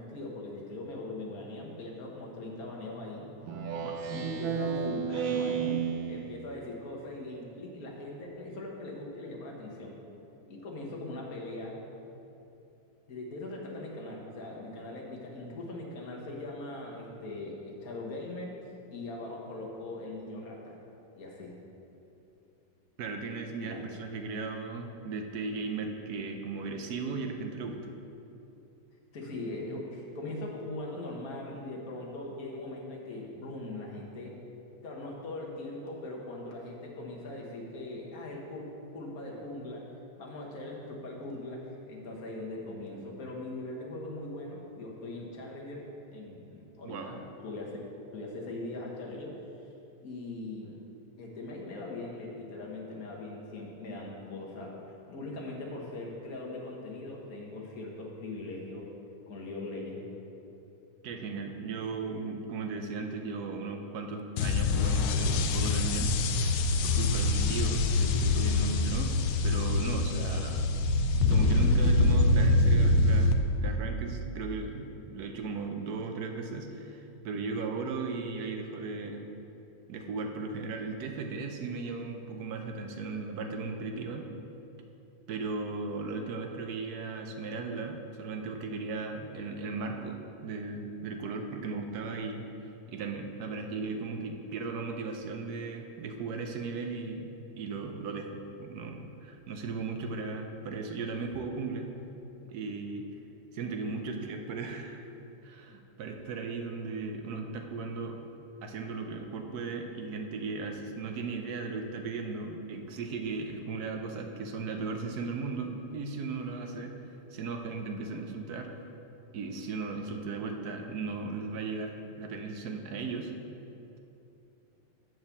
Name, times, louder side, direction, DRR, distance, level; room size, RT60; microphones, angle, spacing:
voice 1, 0.0-3.3 4.1-9.9 10.5-11.8 13.1-18.5 18.9-20.8 21.2-21.6 23.6-23.8 29.1-34.4 34.8-39.9 40.2-45.8 46.1-47.8 48.1-49.3 49.6-49.7 50.0-50.8 51.2-54.8 55.1-58.9 59.3-60.0 61.1-61.2, left 2 dB, 50° left, -2 dB, 1.5 m, -40 dB
Speech synthesizer, 3.5-6.5, right 6 dB, 90° right, 1.4 m, -32 dB
voice 2, 23.0-27.9 46.8-47.2 61.0-66.5 66.8-69.1 69.4-70.6 71.1-79.2 79.9-84.3 85.3-101.9 102.5-103.1 103.5-105.0 105.4-108.2 108.6-118.7 119.3-123.3, right 4 dB, 65° right, 4 dB, 1.0 m, -36 dB
sound 1, 64.4-73.3, left 2 dB, 75° left, 1.2 m, -25 dB
7.4 x 4.8 x 6.9 m, 2.9 s
omnidirectional pair, 2.1 m